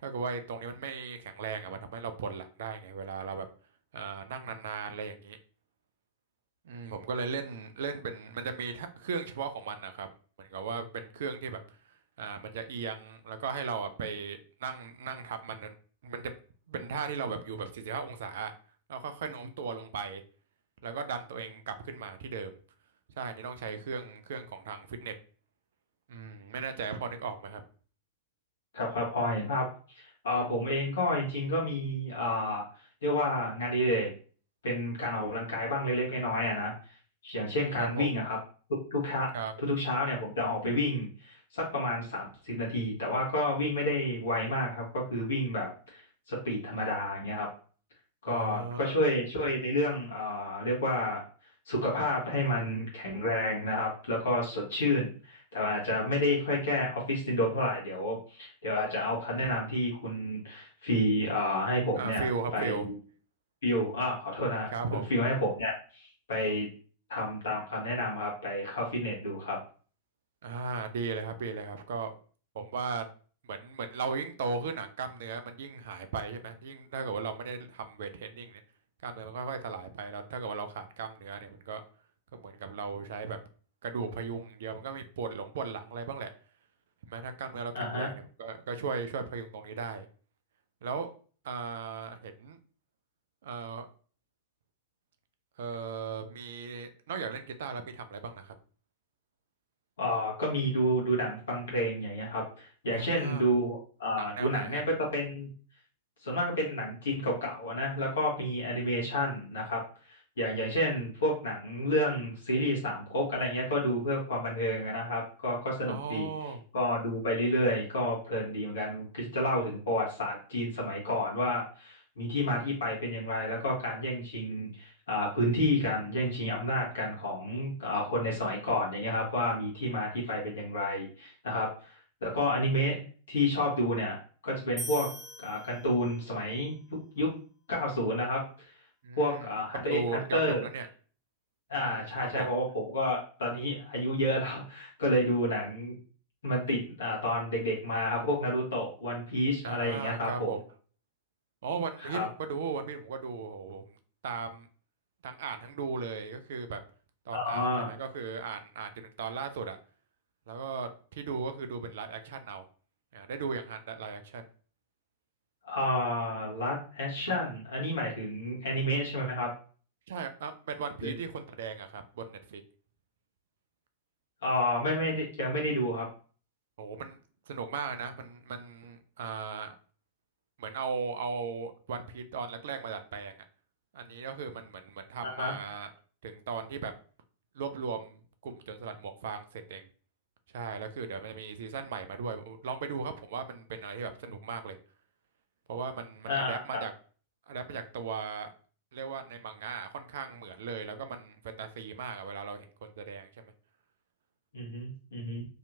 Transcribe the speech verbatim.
ถ้าเกิดว่าไอ้ตรงนี้มันไม่แข็งแรงอ่ะมันทำให้เราปวดหลังได้ไงเวลาเราแบบเอ่อนั่งนานๆอะไรอย่างนี้อืมผมก็เลยเล่นเล่นเป็นมันจะมีเครื่องเฉพาะของมันนะครับเหมือนกับว่าเป็นเครื่องที่แบบอ่ามันจะเอียงแล้วก็ให้เราไปนั่งนั่งทับมันมันจะเป็นท่าที่เราแบบอยู่แบบสี่สิบห้าองศาแล้วค่อยๆโน้มตัวลงไปแล้วก็ดันตัวเองกลับขึ้นมาที่เดิมใช่นี่ต้องใช้เครื่องเครื่องของทางฟิตเนสอืมไม่แน่ใจพอนึกออกไหมครับครับครับพอเห็นภาพเอ่อผมเองก็จริงๆก็มีเอ่อเรียกว่างานอดิเรกเป็นการออกกำลังกายบ้างเล็กๆน้อยๆอะนะอย่างเช่นการครับผมวิ่งอะครับทุกทุกเช้าครับทุกๆเช้าเนี่ยผมจะออกไปวิ่งสักประมาณสามสิบนาทีแต่ว่าก็วิ่งไม่ได้ไวมากครับก็คือวิ่งแบบสปีดธรรมดาอย่างเงี้ยครับอ๋ก็ก็ช่วยอช่วยในเรื่องเอ่อเรียกว่าสุขภาพให้มันแข็งแรงนะครับแล้วก็สดชื่นแต่ว่าอาจจะไม่ได้ค่อยแก้ออฟฟิศซินโดรมเท่าไหร่เดี๋ยวเดี๋ยวอาจจะเอาคำแนะนำที่คุณฟีเอ่อให้ผมเนี่ยอ่าฟิลครัไปบฟิลฟิลอ่าขอโทษนะฮะครับผมคุณฟิลให้ผมเนี่ยไปทำตามคำแนะนำครับไปเข้าฟิตเนสดูครับอ่าดีเลยครับดีเลยครับก็ผมว่าเหมือนเหมือนเรายิ่งโตขึ้นอ่ะกล้ามเนื้อมันยิ่งหายไปใช่ไหมยิ่งถ้าเกิดว่าเราไม่ได้ทำเวทเทรนนิ่งเนี่ยกล้ามเนื้อมันค่อยๆสลายไปแล้วถ้าเกิดว่าเราขาดกล้ามเนื้อเนี่ยมันก็ก็เหมือนกับเราใช้แบบกระดูกพยุงอย่างเดียวมันก็มีปวดหลงปวดหลังอะไรบ้างแหละเห็นไหมถ้ากล้ามเนื้อเราแข็งแรอ่าฮะงเนี่ยมันก็ก็ช่วยช่วยพยุงตรงนี้ได้แล้วอ่าเห็นเอ่อเอ่อมีนอกจากเล่นกีตาร์แล้วมีทำอะไรบ้างนะครับเอ่อก็มีดูดูหนังฟังเพลงอย่างเงี้ยครับอย่างอ่เช่นดูาเอ่อหนังแนดูหนังเนี่ยวไหนฮะก็จะเป็นส่วนมากก็เป็นหนังจีนเก่าๆอะนะแล้วก็มีแอนิเมชันนะครับอย่างอย่างเช่นพวกหนังเรื่องซีรีส์สามก๊กอะไรเงี้ยก็ดูเพื่อความบันเทิงอะนะครับก็ก็สนุอ๋อกดีก็ดูไปเรื่อยๆก็เพลินดีเหมือนกันคือจะเล่าถึงประวัติศาสตร์จีนสมัยก่อนว่ามีที่มาที่ไปเป็นอย่างไรแล้วก็การแย่งชิง อ่าพื้นที่การแย่งชิงอำนาจกันของอ่าคนในสมัยก่อนอย่างเงี้ยครับว่ามีที่มาที่ไปเป็นอย่างไรนะครับแล้วก็อนิเมะที่ชอบดูเนี่ยก็จะเป็นพวกอ่าการ์ตูนสมัยยุคยุคเก้าสิบนะครับอืพวกมอ่า ฟัง Hunter ดู x ย้อน Hunter ยุคแล้วเนี่ยอ่าอืมใช่ครับผมใช่เพราะว่าผมก็ตอนนี้อายุเยอะแล้วก็เลยดูหนังมันติดอ่าตอนเด็กๆมาครับพวกนารูโตะวันพีชอ่าอะไรอย่างเงี้ยครับผมครับผมอ๋อวันพีครับ ซผมก็ดูวันพีซผมก็ดูโอ้โหผมตามทั้งอ่านทั้งดูเลยก็คือแบบตออ๋อนอ่านใช่ไหมก็คืออ่านอ่านจนถึงตอนล่าสุดอะแล้วก็ที่ดูก็คือดูเป็นไลฟ์แอคชั่นเอาอ่าได้ดูอย่างฮันไลฟ์แอคชั่นอ่าลัดแอคชั่นอันนี้หมายถึงแอนิเมะใช่ไหมครับใช่อ่ะเป็นวันพีซที่คนแสดงอะครับบน Netflix อ่าไม่ไม่ได้ยังไม่ได้ดูครับโอ้โหมันสนุกมากนะมันมันอ่าเหมือนเอาเอาวันพีซตอนแรกๆมาดัดแปลงอ่ะอันนี้ก็คือมันเหมือนเหมือนอ่าทำมาฮะถึงตอนที่แบบรวบรวมกลุ่มโจรสลัดหมวกฟางเสร็จเองใช่แล้วคือเดี๋ยวมันจะมีซีซั่นใหม่มาด้วยลองไปดูครับผมว่ามันเป็นอะไรที่แบบสนุกมากเลยเพราะว่ามันมันอ่าอะแดปครับมาจากอะแดปมาจากตัวเรียกว่าในมังงะค่อนข้างเหมือนเลยแล้วก็มันแฟนตาซีมากอะเวลาเราเห็นคนแสดงใช่ไหมอือฮึอือฮึ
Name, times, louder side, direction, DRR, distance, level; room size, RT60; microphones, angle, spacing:
voice 1, 0.0-3.5 3.9-5.4 6.6-10.1 10.4-11.6 12.2-15.8 16.0-16.3 16.7-18.5 18.9-20.2 20.8-22.6 23.2-25.1 26.1-27.6 37.4-38.1 39.3-39.5 48.3-49.1 61.9-62.9 64.7-65.1 70.4-72.1 72.5-73.1 73.5-78.6 79.0-81.8 82.3-83.4 83.8-86.3 87.1-88.1 88.4-90.1 90.8-91.1 91.4-92.6 93.4-93.9 95.6-98.5 102.9-103.4 104.2-104.8 115.9-116.6 139.0-140.9 141.8-142.5 149.6-150.6 151.6-153.8 154.2-154.7 155.2-156.8 157.3-159.8 160.5-162.6 163.1-164.4 170.1-172.6 176.8-177.2 177.5-179.7 180.6-183.4 183.9-185.9 186.2-186.9 187.5-188.2 188.4-189.9 190.5-194.8 195.7-196.9 197.5-198.5 198.9-203.3, right 5 dB, 60° right, 9 dB, 0.4 m, -37 dB
voice 2, 28.7-29.7 30.0-32.6 33.0-34.1 34.6-36.7 37.2-38.4 38.9-39.3 39.6-46.0 46.3-47.5 48.2-51.2 51.7-63.0 63.6-66.7 67.1-69.6 87.7-88.1 100.0-105.5 106.2-109.8 110.4-116.3 116.7-133.0 133.3-134.2 134.4-135.1 135.4-137.3 137.7-138.4 139.2-140.6 141.7-146.0 146.4-150.5 152.0-152.3 157.3-157.9 165.6-169.5 171.0-171.1 174.4-176.1 185.2-185.5 196.3-196.8 204.5-205.4, left 1 dB, 65° left, -3 dB, 1.4 m, -30 dB
sound 1, 134.8-136.4, equal, 5° right, 0.9 m, -41 dB
3.2 x 2.8 x 2.7 m, 0.40 s
figure-of-eight pair, 90°, 0 cm